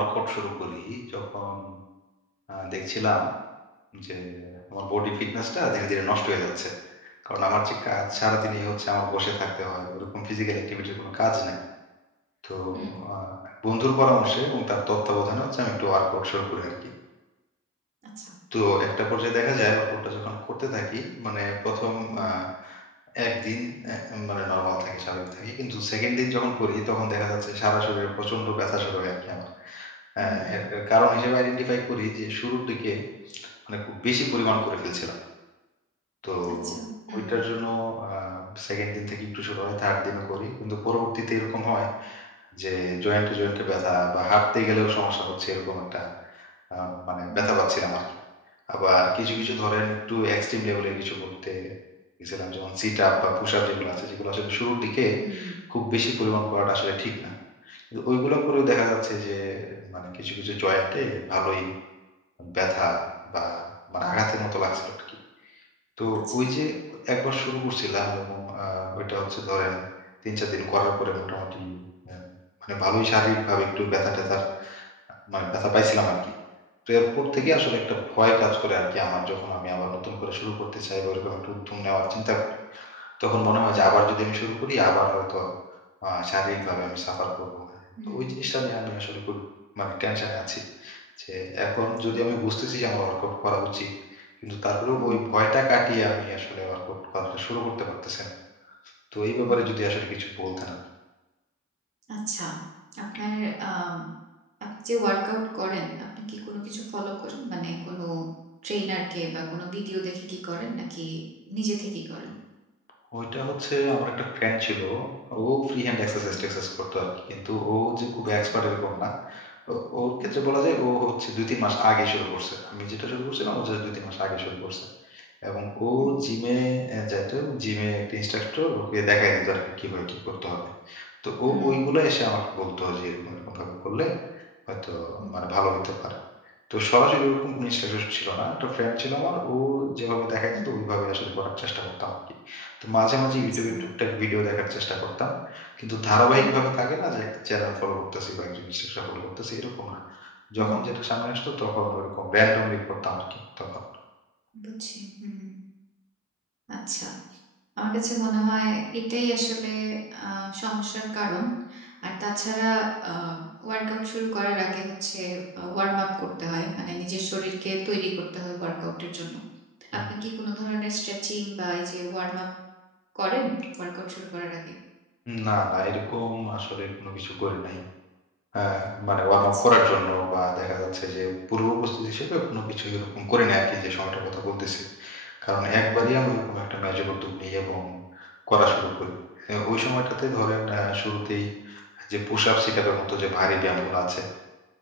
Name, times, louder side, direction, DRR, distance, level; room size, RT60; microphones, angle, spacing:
voice 1, 0.0-1.8 2.5-3.3 3.9-6.7 7.0-11.5 12.4-16.7 18.5-22.8 23.1-35.1 36.2-36.7 37.1-46.1 46.3-48.0 48.7-51.7 52.2-57.3 57.7-61.7 62.4-63.0 63.3-64.9 66.0-69.8 70.2-72.3 72.7-74.9 75.3-76.2 76.9-85.5 86.0-87.6 88.1-89.4 89.8-93.9 94.2-96.8 97.1-98.3 99.1-100.8 113.1-124.8 125.1-130.6 130.9-134.1 134.7-136.1 136.7-142.1 142.5-153.2 153.6-153.8 169.9-170.0 175.3-177.8 178.5-194.3, left 1 dB, 40° left, 1 dB, 0.5 m, -26 dB
voice 2, 12.7-13.1 18.2-18.4 22.1-22.3 30.2-30.7 36.5-37.4 47.3-47.5 49.3-49.6 55.2-55.6 66.3-66.5 77.3-77.5 83.6-83.9 86.7-86.8 88.0-88.5 92.1-92.2 95.0-95.2 99.4-99.6 102.1-102.6 102.9-104.1 104.6-108.3 108.6-112.4 116.3-116.4 120.2-120.4 126.0-126.2 131.5-131.8 135.2-135.4 140.5-140.8 143.7-143.9 146.3-146.5 150.6-150.9 154.5-155.6 156.7-157.1 157.8-169.4 169.9-172.5 173.1-174.8 185.9-186.1, right 2 dB, 35° right, -1 dB, 0.5 m, -31 dB
4.3 x 2.5 x 2.3 m, 1.0 s
head